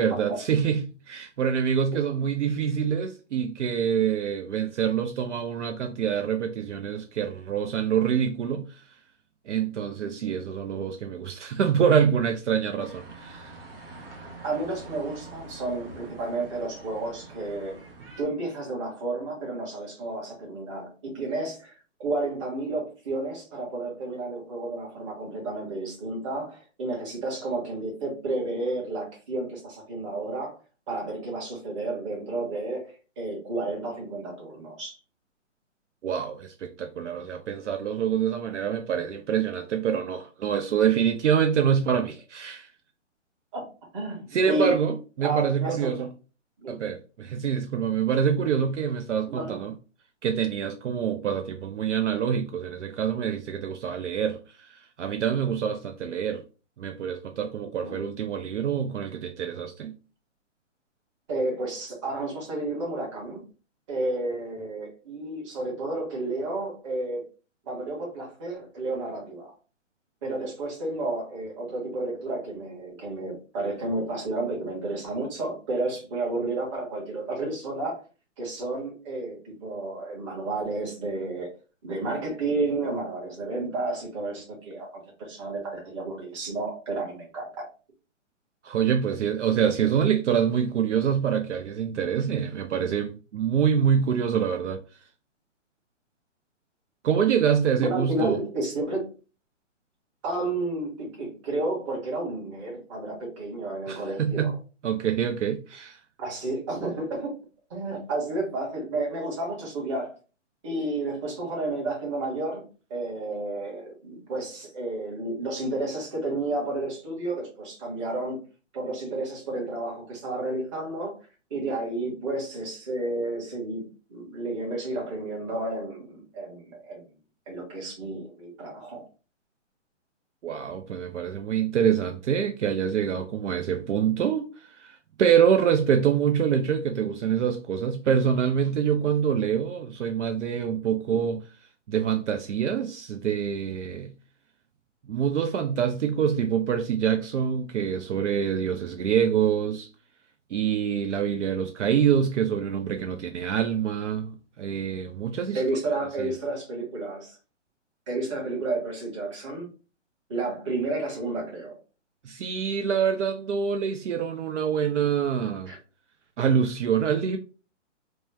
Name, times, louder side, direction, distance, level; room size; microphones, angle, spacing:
voice 1, 0.0-8.8 9.5-13.6 36.0-42.7 44.3-46.1 46.7-49.7 50.2-56.4 56.8-59.9 88.6-94.8 97.0-98.4 103.9-104.5 104.8-106.0 130.4-141.4 141.9-144.1 145.1-149.9 150.5-155.6 156.2-156.3 162.2-165.7 166.4-167.4, right 8 dB, 70° right, 0.5 m, -26 dB
sound 1, 12.8-18.2, right 2 dB, 50° right, 1.0 m, -45 dB
voice 2, 14.4-17.8 18.2-30.6 30.9-35.0 43.5-43.6 43.9-44.8 45.2-46.0 46.6-46.8 49.3-49.6 57.8-58.0 61.3-63.4 63.9-67.2 67.7-69.5 70.2-78.0 78.4-81.5 81.8-84.9 85.2-87.6 97.8-99.1 100.2-104.5 106.2-107.4 107.7-110.1 110.6-118.4 118.7-121.1 121.5-127.0 127.5-129.0 141.1-141.2 155.5-157.4 158.1-159.7 160.3-161.8 165.7-165.8, right 2 dB, 25° right, 1.2 m, -31 dB
3.1 x 2.1 x 3.2 m
hypercardioid pair, 160°, 37 cm